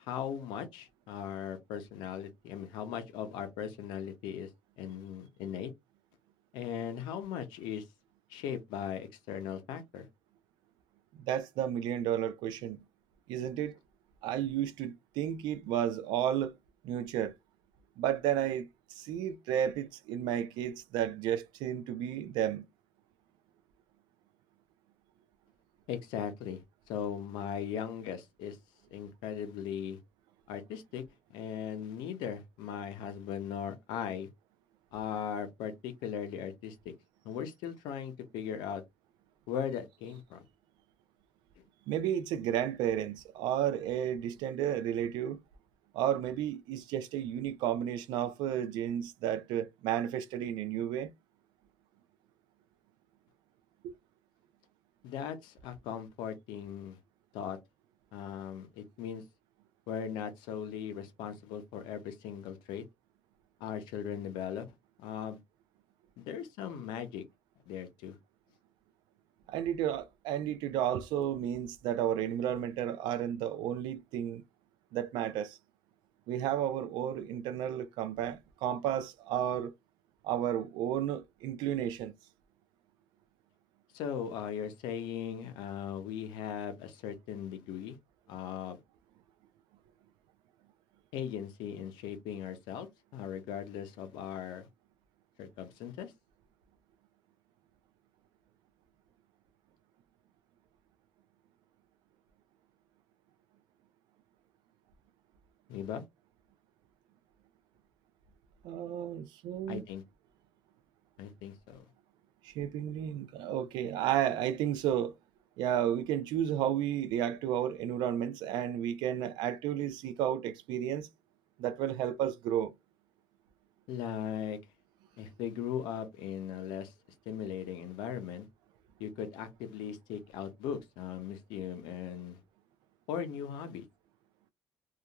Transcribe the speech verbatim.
how much our personality, I mean, how much of our personality is in, innate and how much is shaped by external factor. That's the million dollar question, isn't it? I used to think it was all nurture, but then I see traits in my kids that just seem to be them. Exactly. So my youngest is incredibly artistic, and neither my husband nor I are particularly artistic. And we're still trying to figure out where that came from. Maybe it's a grandparents or a distant relative, or maybe it's just a unique combination of uh, genes that uh, manifested in a new way. That's a comforting thought. Um, it means we're not solely responsible for every single trait our children develop. Uh, there's some magic there too. And it uh, and it, it also means that our environmental aren't the only thing that matters. We have our own internal compa- compass or our own inclinations. So uh, you're saying uh, we have a certain degree of agency in shaping ourselves, uh, regardless of our circumstances. Diba? Uh, I so think. I think so. shaping link. Okay, I I think so. Yeah, we can choose how we react to our environments, and we can actively seek out experience that will help us grow. Like, if we grew up in a less stimulating environment, you could actively seek out books, uh, museum, and or new hobbies.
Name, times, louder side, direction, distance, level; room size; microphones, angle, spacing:
voice 1, 0.0-4.5 4.8-5.7 6.5-7.9 8.3-10.1 25.9-26.6 26.9-28.6 28.9-30.0 30.5-31.0 31.3-34.3 34.9-36.9 37.2-38.8 39.5-40.4 41.6-41.7 55.0-57.0 57.3-57.6 58.1-59.2 59.9-62.8 63.6-64.7 65.0-65.4 66.2-67.2 67.7-68.2 83.9-88.0 88.3-88.8 91.1-94.7 95.4-96.1 105.7-106.0 109.7-110.0 111.2-111.8 123.9-124.6 125.2-126.9 127.3-128.5 129.0-132.4 133.1-133.8, left 8 dB, 90° left, 0.6 m, -38 dB
voice 2, 11.1-12.8 13.3-13.7 14.2-16.5 16.8-17.3 18.0-22.7 41.9-45.4 45.9-51.1 53.8-53.9 69.5-74.4 74.9-75.6 76.3-79.7 80.2-82.1 108.6-109.8 112.4-115.1 115.6-121.1 121.6-122.7, right 10 dB, 85° right, 0.4 m, -32 dB
2.3 x 2.2 x 2.8 m
cardioid pair, 95°, 8 cm